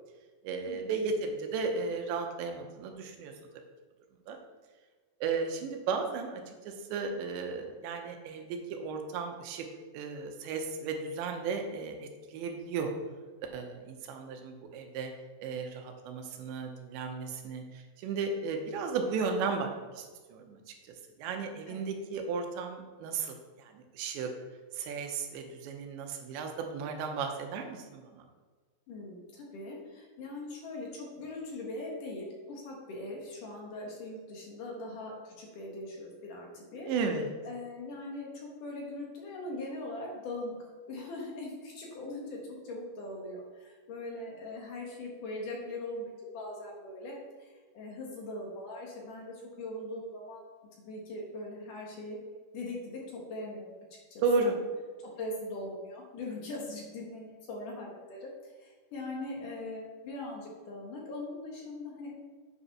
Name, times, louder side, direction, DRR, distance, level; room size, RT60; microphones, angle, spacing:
voice 1, 0.4-3.3 4.3-4.4 5.2-9.7 9.9-12.0 12.3-12.9 13.5-15.1 15.4-20.6 21.2-24.3 24.7-28.2 36.9-37.3 54.2-54.5, right 4 dB, 85° right, 4 dB, 3.2 m, -34 dB
voice 2, 28.9-36.9 37.4-40.5 40.9-50.4 50.9-52.2 52.5-53.6 53.9-54.5 55.0-62.1, left 2 dB, 60° left, -2 dB, 2.7 m, -41 dB
8.4 x 5.5 x 5.6 m, 1.4 s
omnidirectional pair, 5.0 m